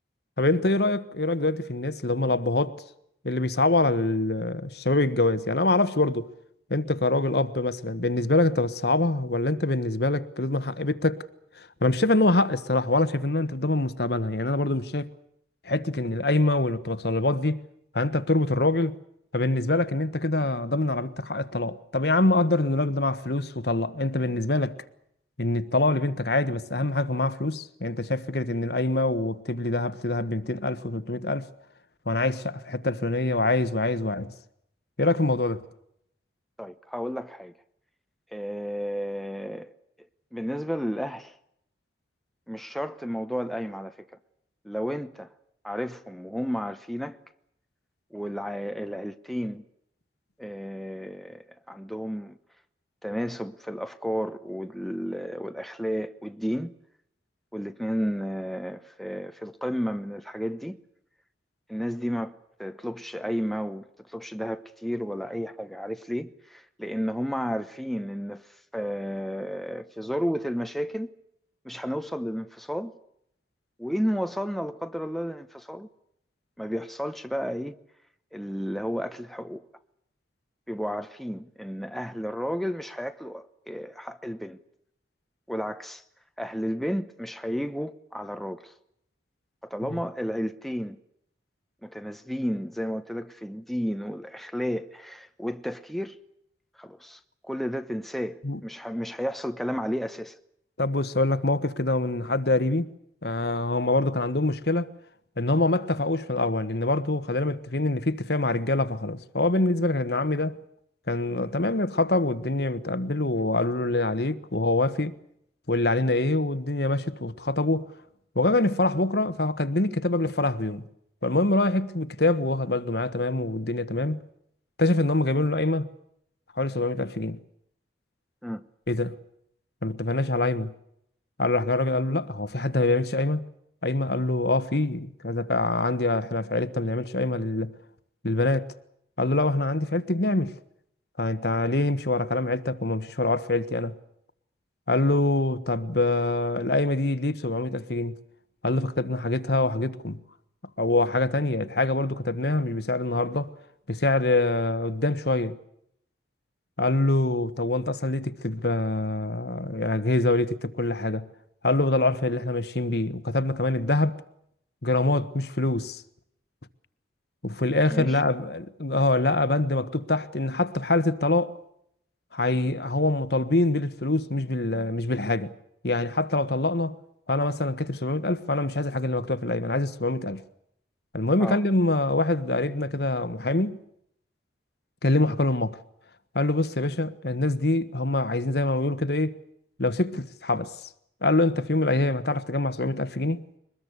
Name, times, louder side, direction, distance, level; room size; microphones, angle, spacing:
voice 1, 0.4-2.8 3.2-6.3 6.7-11.2 11.6-15.1 15.6-17.6 17.9-18.9 19.3-24.8 25.4-31.5 32.1-34.3 35.0-35.6 89.9-90.0 98.4-98.6 100.8-102.9 103.2-104.9 105.4-110.6 111.1-115.1 115.7-117.9 118.3-120.8 121.2-124.2 124.8-125.9 126.6-127.4 128.9-129.2 129.8-130.7 131.4-133.4 133.8-137.7 138.2-138.7 139.2-140.5 141.2-143.9 144.9-148.2 148.6-150.2 150.8-153.5 153.9-155.6 156.8-161.3 161.6-164.1 164.8-166.0 167.4-171.6 172.3-175.5 175.8-177.0 177.3-180.4 181.1-183.8 185.0-185.8 186.3-189.4 189.8-190.7 191.2-193.4, left 2 dB, 60° left, 1.3 m, -25 dB
voice 2, 36.6-37.5 38.3-39.7 40.3-41.4 42.5-44.2 44.6-45.3 45.6-47.2 48.1-49.6 50.4-52.4 53.0-56.7 57.5-60.8 61.7-71.1 71.6-73.0 73.8-75.9 76.6-77.8 78.3-79.7 80.7-84.6 85.5-86.0 86.4-88.7 89.6-91.0 91.8-96.2 96.8-100.4 128.4-128.7 167.9-168.2 181.4-181.6, equal, ahead, 0.9 m, -32 dB
24.0 x 20.5 x 8.1 m
head